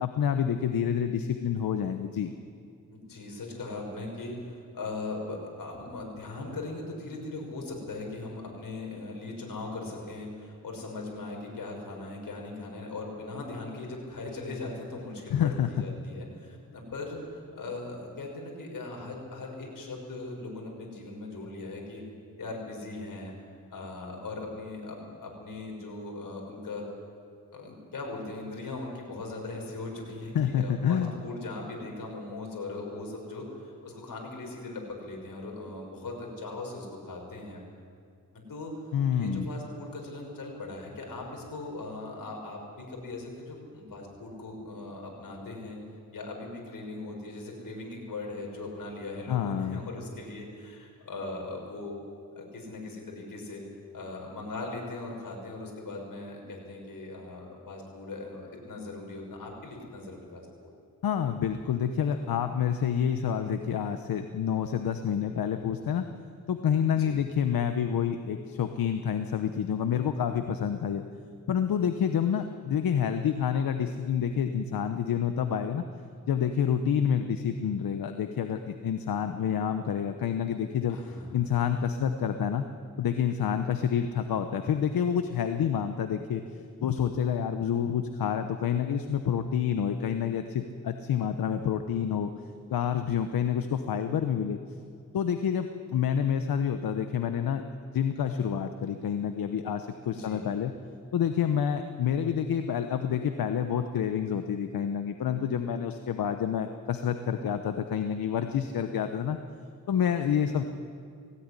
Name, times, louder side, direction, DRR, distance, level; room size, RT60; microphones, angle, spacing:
voice 1, 0.0-2.3 15.3-15.7 30.3-31.1 38.9-39.5 49.3-49.8 61.0-66.0 66.5-71.0 71.5-75.8 76.3-82.7 83.0-86.4 86.8-92.3 92.7-94.6 95.1-97.6 97.9-100.7 101.1-109.4 109.9-110.6, left 8 dB, 90° left, 8 dB, 1.0 m, -28 dB
voice 2, 2.9-22.0 22.4-23.3 23.7-26.8 27.5-37.6 38.5-38.7 39.1-45.8 46.1-51.9 52.4-53.6 53.9-60.7 66.8-67.1 80.9-81.3 100.0-100.5, left 2 dB, 70° left, 1 dB, 6.1 m, -39 dB
19.0 x 17.5 x 9.9 m, 2.3 s
cardioid pair, 65°, 34 cm